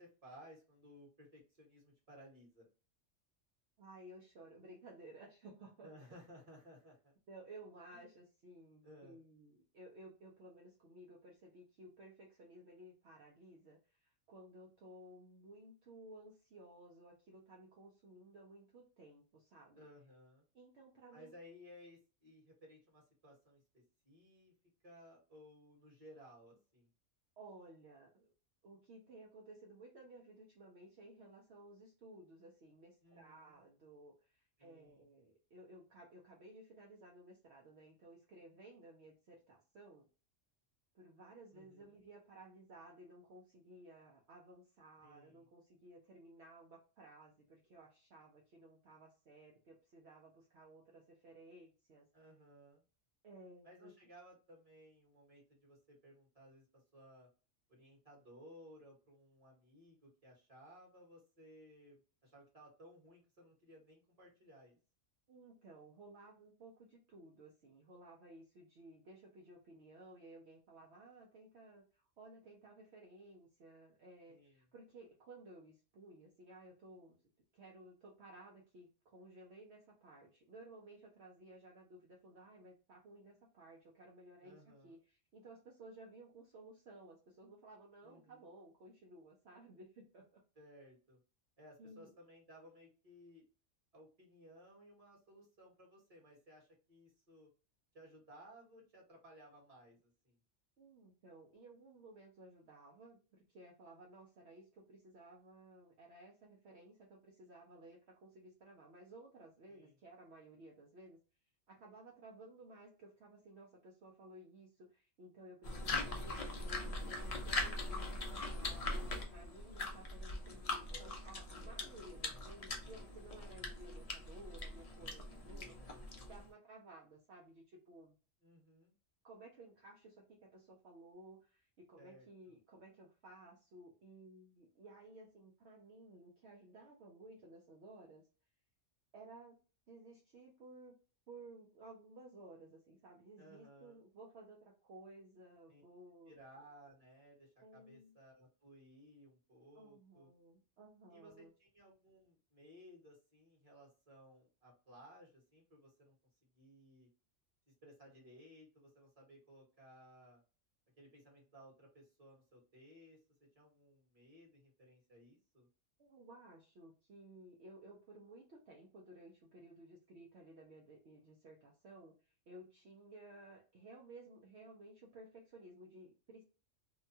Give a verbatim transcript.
você faz quando o perfeccionismo te paralisa? Ai, eu choro, brincadeira. Não, eu acho assim Hã. que eu eu eu pelo menos comigo, eu percebi que o perfeccionismo ele me paralisa quando eu tô muito ansiosa ou aquilo tá me consumindo há muito tempo, sabe. Aham. Então pra Mas mim aí é es e referente a uma situação específica ou no geral, assim? olha, o que tem acontecido muito na minha vida ultimamente é em relação aos estudos, assim, Uhum. mestrado, Sim. eh, eu eu ca eu acabei de finalizar meu mestrado, né, então escrevendo a minha dissertação, por várias vezes eu me Uhum. via paralisada e não conseguia avançar, eu não Sim. conseguia terminar uma frase, porque eu achava que não estava certo, eu precisava buscar outras referências. Aham. Mas não É. chegava também um momento de você perguntar, às vezes, pra sua orientadora ou pra um amigo que achava, você achava que estava tão ruim que você não queria nem compartilhar isso? Então, rolava um pouco de tudo, assim, rolava isso de deixa eu pedir opinião, e aí alguém falava: "Ah, tenta olha, tem tal referência", eh, Sim. porque quando eu expunha, assim: "Ah, eu tô quero tô parada aqui, congelei nessa parte", normalmente eu trazia já na dúvida falando: "Ai, mas tá ruim nessa parte, eu quero melhorar isso aqui". Aham. Então as pessoas já vinham com solução, as pessoas não falavam: "Não, tá Uhum. bom, continua", sabe. Certo. É, as pessoas E também davam meio que a opinião e uma solução pra você, mas você acha que isso te ajudava ou te atrapalhava mais, assim? Então, em alguns momentos ajudava, porque eu falava: "Nossa, era isso que eu precisava, era essa referência que eu precisava ler para conseguir destravar", mas outras vezes, que Sim. era a maioria das vezes, acabava travando mais, porque eu ficava assim: "Nossa, a pessoa falou isso, então eu preciso ler essa referência, mas eu não consigo encaixar, porque para mim não está fazendo sentido". Então eu ficava a maioria das vezes, se eu se não era eu minha orientadora, minha co-orientadora, dava uma travada, sabe, de tipo Uhum. como é que eu encaixo isso aqui que a pessoa falou, e como é que Certo. como é que eu faço? E e aí, assim, para mim, o que ajudava muito nessas horas, era desistir por por algumas horas, assim, sabe, Aham. desisto, vou fazer outra coisa, Sim, vou respirar, né, deixar a é. cabeça fluir um pouco. Aham, E você aham. tinha algum medo, assim, em relação a plágio, assim, por você não conseguir se expressar direito, você não saber colocar aquele pensamento da outra pessoa no seu texto, você tinha algum medo em referência a isso? Eu acho que eu eu por muito tempo, durante o período de escrita ali da minha de dissertação, eu tinha real mesmo realmente o perfeccionismo de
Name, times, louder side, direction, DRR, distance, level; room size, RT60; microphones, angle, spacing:
voice 1, 0.0-2.7 5.8-7.1 7.9-8.0 8.8-9.2 19.8-20.4 21.1-24.5 24.8-26.9 33.0-33.6 34.6-35.0 41.5-42.0 45.0-45.5 52.1-52.8 53.6-56.6 56.9-57.3 57.7-64.8 74.3-74.7 84.4-85.0 88.0-88.5 90.5-91.2 91.6-93.4 93.9-97.5 97.9-100.4 109.7-109.9 119.7-120.1 128.4-128.9 132.0-132.5 143.4-144.0 145.7-145.8 146.3-150.3 151.1-156.1 156.5-157.1 157.7-160.4 161.0-163.2 163.5-165.7, equal, 30° right, -2 dB, 1.3 m, -60 dB
voice 2, 3.8-5.9 7.3-19.8 20.5-21.3 27.4-28.3 28.6-40.1 40.9-52.1 53.2-53.9 65.3-77.2 77.5-84.6 84.8-90.4 91.8-92.1 100.8-111.2 111.7-125.8 126.3-128.2 129.2-138.2 139.1-139.6 139.9-140.9 141.3-146.3 147.6-148.1 149.7-151.5 166.0-172.1 172.5-176.4, right 2 dB, 65° right, -2 dB, 0.9 m, -57 dB
sound 1, 115.6-126.5, left 2 dB, 45° left, 0.5 m, -42 dB
2.8 x 2.2 x 2.6 m, 0.34 s
omnidirectional pair, 1.3 m